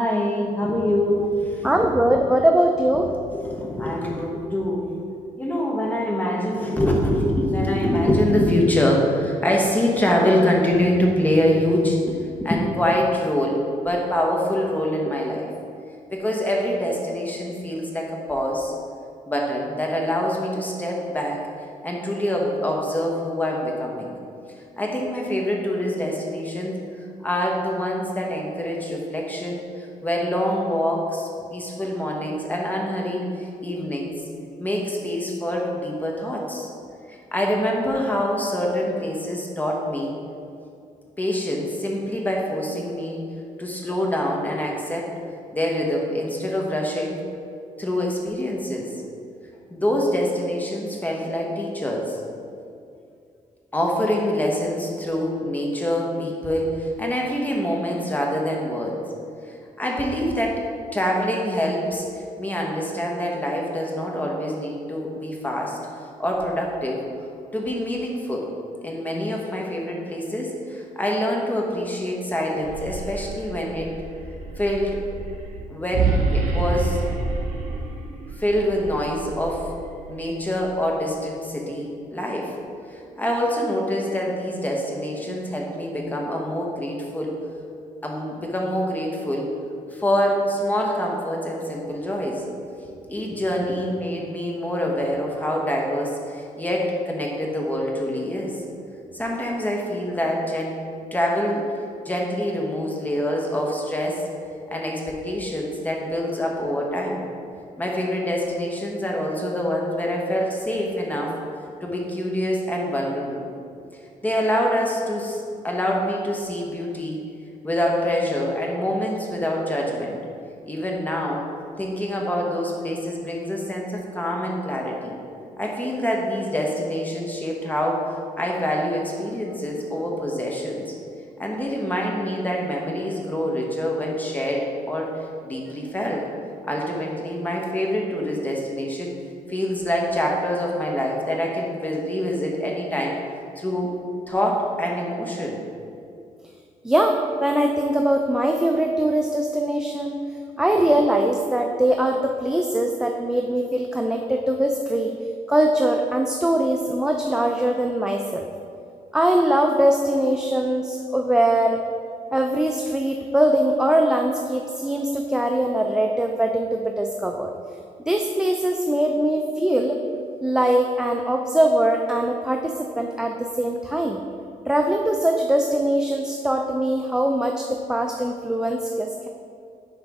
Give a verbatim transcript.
Hi, how are you? I'm good. What about you? I'm good too. You know, when I imagine when I imagine the future, I see travel continuing to play a huge and quiet role, but powerful role in my life. Because every destination feels like a pause button that allows me to step back and truly ob- observe who I'm becoming. I think my favorite tourist destinations are the ones that encourage reflection, where long walks, peaceful mornings, and unhurried evenings make space for deeper thoughts. I remember how certain places taught me patience simply by forcing me to slow down and accept their rhythm instead of rushing through experiences. Those destinations felt like teachers, offering lessons through nature, people, and everyday moments rather than words. I believe that traveling helps me understand that life does not always need to be fast or productive to be meaningful. In many of my favorite places, I learned to appreciate silence, especially when it filled when it was filled with noise of nature or distant city life. I also noticed that these destinations help me become a more grateful, um, become more grateful for small comforts and simple joys. Each journey made me more aware of how diverse yet connected the world truly is. Sometimes I feel that gen- travel gently removes layers of stress and expectations that builds up over time. My favorite destinations are also the ones where I felt safe enough to be curious and vulnerable. They allowed us to s- allowed me to see beauty without pressure and moments without judgment. Even now, thinking about those places brings a sense of calm and clarity. I feel that these destinations shaped how I value experiences over possessions, and they remind me that memories grow richer when shared or deeply felt. Ultimately, my favorite tourist destination feels like chapters of my life that I can vis- revisit anytime through thought and emotion. Yeah, when I think about my favorite tourist destination, I realize that they are the places that made me feel connected to history, culture, and stories much larger than myself. I love destinations where every street, building, or landscape seems to carry a narrative waiting to be discovered. These places made me feel like an observer and a participant at the same time. Traveling to such destinations taught me how much the past influences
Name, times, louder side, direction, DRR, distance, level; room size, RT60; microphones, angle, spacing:
voice 1, 0.0-1.9 3.0-5.0 5.4-13.6 13.8-15.5 16.1-18.7 19.3-21.4 21.8-24.1 24.8-26.8 27.2-34.1 34.6-36.7 37.1-40.1 41.2-43.2 43.6-45.1 45.5-47.2 47.8-48.9 49.7-52.2 53.7-59.0 59.8-60.7 60.9-67.0 67.5-68.5 68.8-73.9 74.6-75.0 75.7-77.0 78.4-79.7 80.1-82.5 82.9-87.4 88.0-89.5 89.9-92.5 92.8-98.6 99.1-100.8 101.1-101.7 102.0-104.2 104.7-107.2 107.8-111.3 111.8-113.4 114.2-117.2 117.6-120.2 120.7-121.4 121.8-125.2 125.6-130.9 131.4-135.1 135.4-136.2 136.7-139.1 139.5-143.2 143.6-143.9 144.3-145.6, left 1 dB, 10° left, -1 dB, 1.1 m, -25 dB
voice 2, 1.6-3.1 146.8-150.2 150.6-155.2 155.5-158.5 159.1-161.8 162.3-167.5 168.1-170.0 170.4-174.2 174.7-179.3, right 1 dB, 5° right, 2 dB, 0.4 m, -21 dB
sound 1, 72.5-80.6, right 3 dB, 70° right, 1.1 m, -28 dB
10.0 x 4.4 x 3.5 m, 2.4 s
cardioid pair, 130°, 14 cm